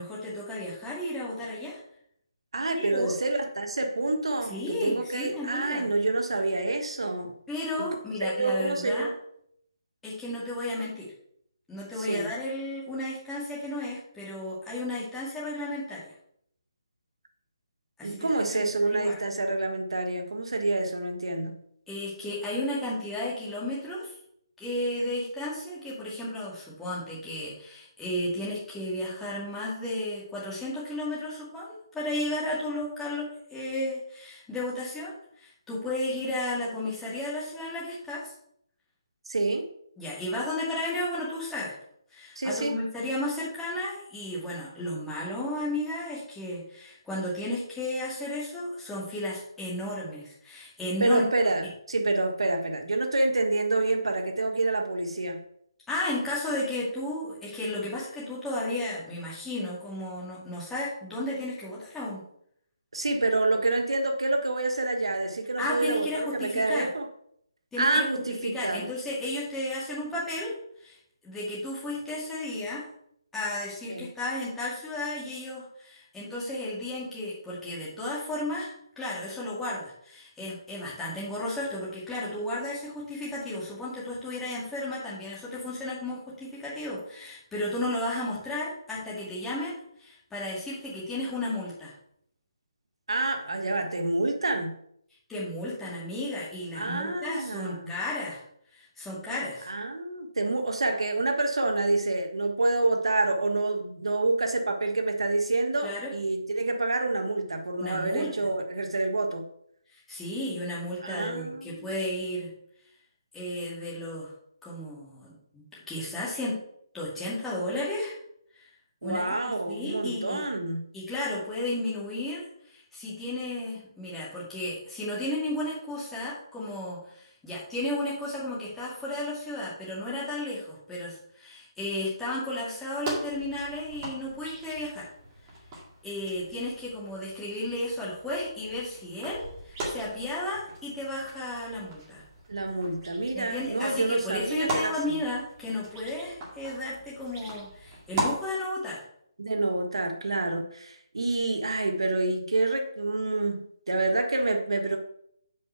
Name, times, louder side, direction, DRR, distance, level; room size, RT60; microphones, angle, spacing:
voice 1, 0.0-1.8 2.8-3.1 4.5-5.9 7.5-9.1 10.0-11.1 11.7-16.1 18.0-18.4 18.9-19.2 21.9-24.1 24.6-35.1 35.4-38.3 40.0-41.7 42.1-51.2 55.9-62.2 65.6-66.9 67.7-70.5 70.8-71.0 71.2-72.8 73.3-89.7 90.0-91.9 95.3-98.4 98.7-99.7 105.8-106.1 107.8-108.5 110.1-112.5 113.3-114.3 114.6-116.6 116.9-118.2 119.0-119.2 119.7-120.4 120.9-122.4 122.7-135.1 136.0-142.2 143.3-149.0, left 1 dB, 5° left, -8 dB, 2.3 m, -33 dB
voice 2, 2.5-7.3 7.8-7.9 8.2-9.1 12.0-12.3 18.0-21.6 39.3-39.7 42.4-42.7 51.0-55.4 62.9-67.1 67.8-68.9 73.9-74.1 93.1-94.8 96.7-97.9 99.6-109.5 111.0-111.9 119.0-120.9 142.5-145.2 149.4-155.0, right 2 dB, 90° right, 4 dB, 1.4 m, -27 dB
sound 1, 133.0-148.3, right 1 dB, 20° right, 2.1 m, -39 dB
5.7 x 5.4 x 6.8 m, 0.69 s
hypercardioid pair, 170°, 3 cm